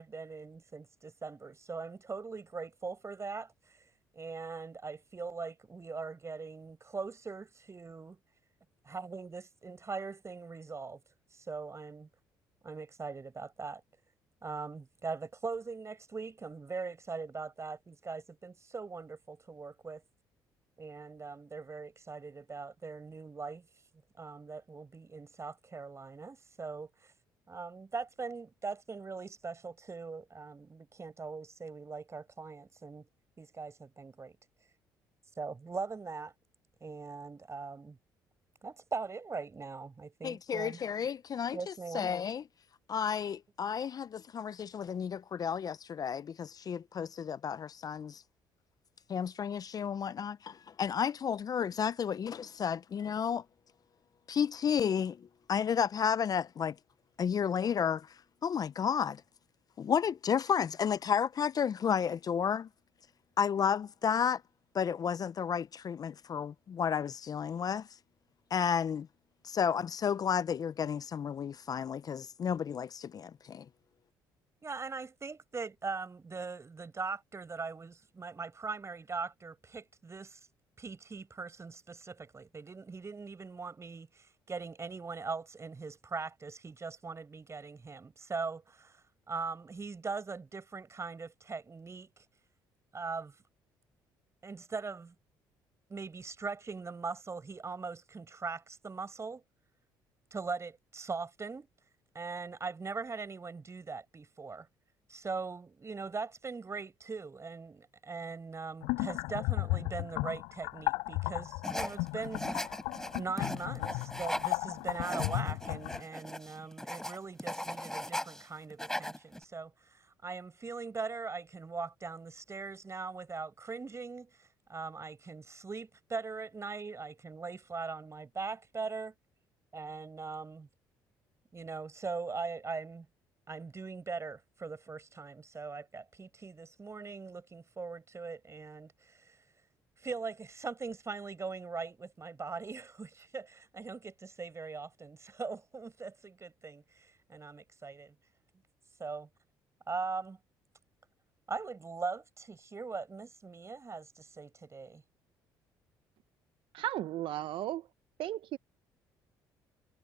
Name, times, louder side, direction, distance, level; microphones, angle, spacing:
voice 1, 0.0-3.8 4.1-8.2 8.8-11.0 11.3-12.1 12.6-13.8 14.4-20.0 20.8-23.7 24.2-27.1 27.5-33.1 33.4-34.4 35.4-36.3 36.8-38.0 38.6-40.8 41.5-42.1 74.6-80.4 80.8-92.2 92.9-93.3 94.4-95.1 95.9-99.4 100.3-101.7 102.1-104.7 105.1-112.7 113.1-129.1 129.7-130.7 131.5-133.1 133.5-139.4 140.0-148.1 149.0-149.3 149.9-150.4 151.5-155.0, right 4 dB, 30° right, 7.9 m, -41 dB
voice 2, 40.2-42.4 42.9-48.2 49.1-53.4 54.3-55.2 55.5-56.7 57.2-58.2 58.4-59.2 59.8-62.7 63.4-64.4 64.7-67.9 68.5-69.1 69.4-73.6, left 7 dB, 45° left, 0.6 m, -32 dB
sound 1, 108.8-116.0, left 24 dB, 85° left, 5.0 m, -35 dB
sound 2, 111.6-114.6 114.9-118.4 118.7-119.4, left 1 dB, 5° left, 7.7 m, -38 dB
voice 3, 156.7-157.8 158.2-158.6, right 13 dB, 70° right, 0.7 m, -35 dB
supercardioid pair, 70°, 9 cm